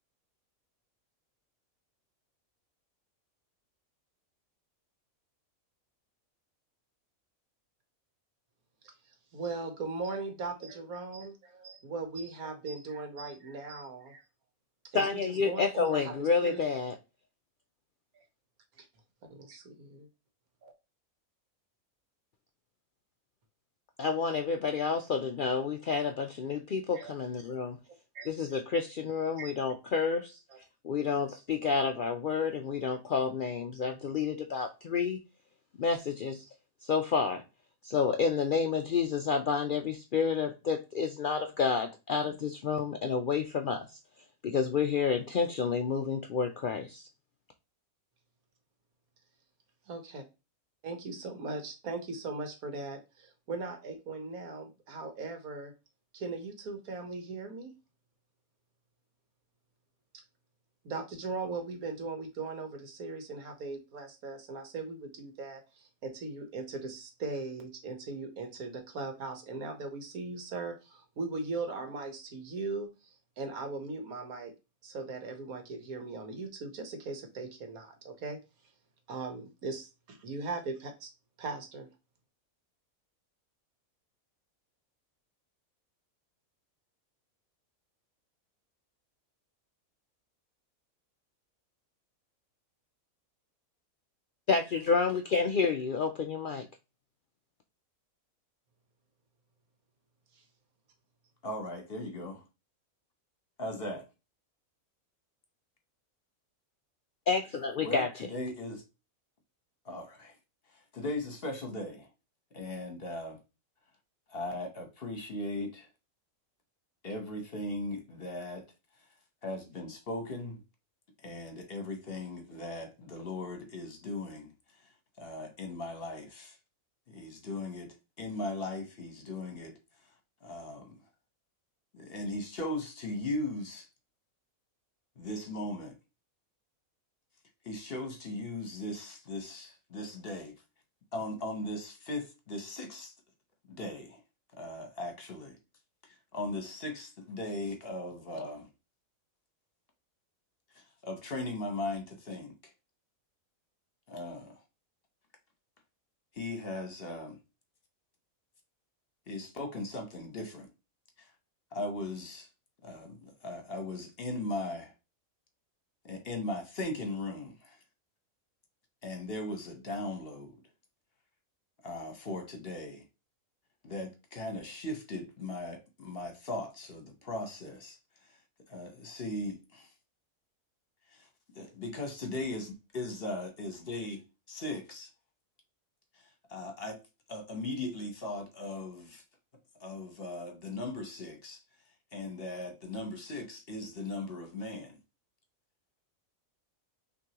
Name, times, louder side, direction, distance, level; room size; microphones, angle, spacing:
voice 1, 9.3-14.2 14.9-16.6 18.1-18.2 18.8-18.9 19.3-20.1 20.6-20.7 26.9-27.1 28.1-28.3 29.4-29.5 30.5-30.6 49.9-50.2 50.8-55.7 56.1-57.7 60.8-74.5 74.8-78.4 79.1-81.1 81.4-81.9 100.3-100.4, right 3 dB, 75° right, 1.5 m, -39 dB
voice 2, 14.9-16.9 24.0-27.8 28.3-30.4 30.8-35.2 35.8-36.4 36.8-37.4 37.8-43.9 44.4-47.1 94.5-96.7 107.3-108.3, left 5 dB, 90° left, 0.4 m, -29 dB
voice 3, 101.4-102.4 103.6-104.1 107.8-108.8 109.8-110.4 110.9-112.1 112.5-113.4 114.3-115.9 117.0-118.7 119.4-120.6 121.2-124.5 125.2-126.6 127.1-129.8 130.4-130.9 131.9-133.9 135.2-136.0 137.6-140.6 141.1-143.1 143.7-144.2 144.6-145.6 146.0-148.7 150.7-152.6 154.1-154.5 156.3-157.4 159.3-160.7 161.7-162.5 162.8-164.9 166.0-167.8 169.0-170.5 171.8-173.0 173.8-178.0 178.7-179.9 181.1-181.3 181.5-184.2 184.5-185.1 186.5-187.0 187.3-189.2 189.8-191.6 192.1-195.0, left 2 dB, 45° left, 1.1 m, -38 dB
6.0 x 3.1 x 2.9 m
omnidirectional pair, 1.5 m